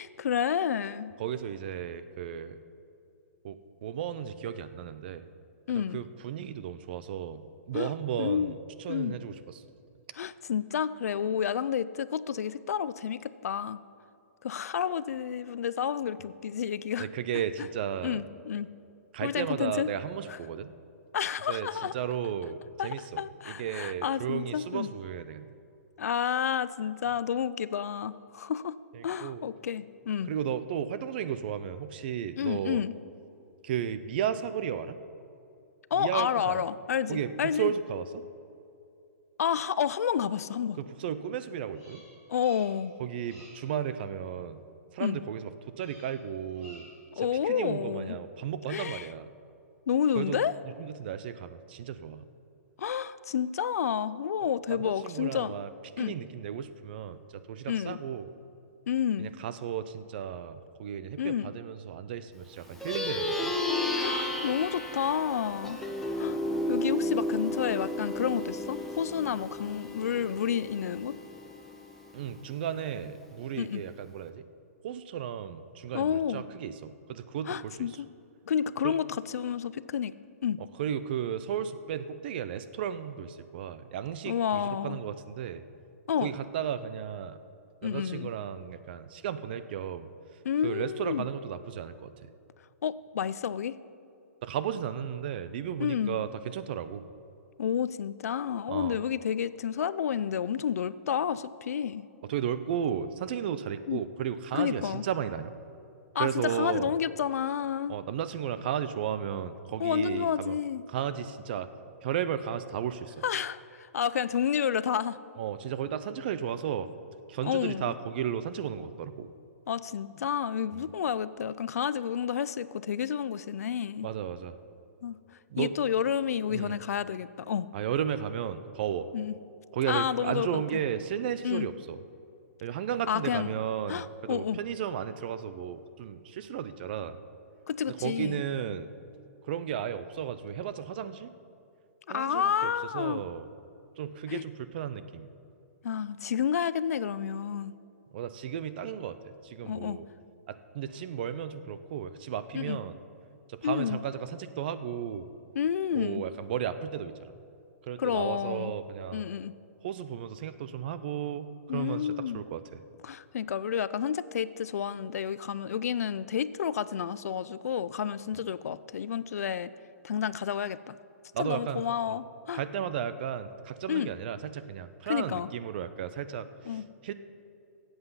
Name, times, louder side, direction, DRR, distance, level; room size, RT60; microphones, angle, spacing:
voice 1, 0.0-1.1 5.7-6.0 7.7-7.9 8.2-8.5 8.9-9.2 10.2-13.8 14.4-17.1 18.0-18.7 19.2-19.9 21.1-21.9 22.8-22.9 23.2-24.9 26.0-28.8 29.0-30.3 32.4-32.9 35.9-37.7 39.4-40.8 42.3-42.9 45.0-45.2 47.2-48.2 48.7-49.1 49.9-50.5 52.8-55.5 56.0-56.1 57.7-58.0 58.9-59.3 61.2-61.5 63.9-65.8 66.2-66.4 66.7-71.2 73.6-73.8 75.9-76.4 77.5-78.1 78.5-80.1 80.4-80.6 84.3-85.0 86.1-86.3 87.8-88.3 90.4-91.3 92.8-93.8 95.8-96.2 97.6-102.0 103.9-104.0 104.5-105.0 106.1-108.0 109.8-110.8 113.2-115.2 117.4-117.9 119.7-124.1 125.0-125.2 125.6-127.7 129.1-129.3 129.9-130.8 131.4-131.7 133.1-133.5 133.9-134.6 137.7-138.4 142.1-143.2 144.3-144.4 145.8-147.8 149.6-150.0 152.5-152.8 153.6-154.0 155.5-156.2 158.0-158.7 159.1-159.5 161.7-162.4 163.0-169.7 170.0-170.9 171.4-172.6 173.9-174.1 175.1-175.5 176.7-176.8, left 8 dB, 75° left, 16 dB, 0.4 m, -30 dB
voice 2, 1.2-2.6 3.4-5.3 5.7-9.6 17.0-18.2 19.1-20.7 21.5-25.5 28.9-29.4 30.3-32.8 33.6-35.0 36.0-36.6 37.1-38.2 40.8-42.0 43.0-44.6 44.9-45.5 45.8-46.9 47.2-49.3 50.1-50.4 50.8-52.3 54.7-55.7 56.0-58.3 59.2-63.5 72.1-74.4 74.8-78.0 78.8-79.0 80.6-85.6 86.2-87.4 87.8-90.1 90.6-92.1 94.4-97.0 98.7-99.0 102.2-105.5 106.2-106.9 107.9-110.6 110.9-111.7 112.0-113.1 115.4-116.9 117.3-119.3 120.7-120.9 124.0-124.6 125.5-125.7 126.5-126.7 127.7-129.1 129.7-132.0 132.6-137.2 137.9-138.9 139.4-141.3 142.1-143.5 144.0-145.3 148.1-150.1 150.5-153.0 153.5-155.3 155.9-157.3 157.8-159.2 159.8-162.8 171.3-172.2 172.5-177.1, right 9 dB, 40° right, 13 dB, 0.5 m, -34 dB
Bird vocalization bird call bird song, 41.7-42.9 43.2-43.7 45.8-46.2 46.5-47.1, equal, 15° right, 3.3 m, -53 dB
Plucked string instrument, 62.7-72.4, left 1 dB, 5° left, 0.7 m, -33 dB
14.5 x 7.9 x 5.6 m, 2.5 s
hypercardioid pair, 165°, 8 cm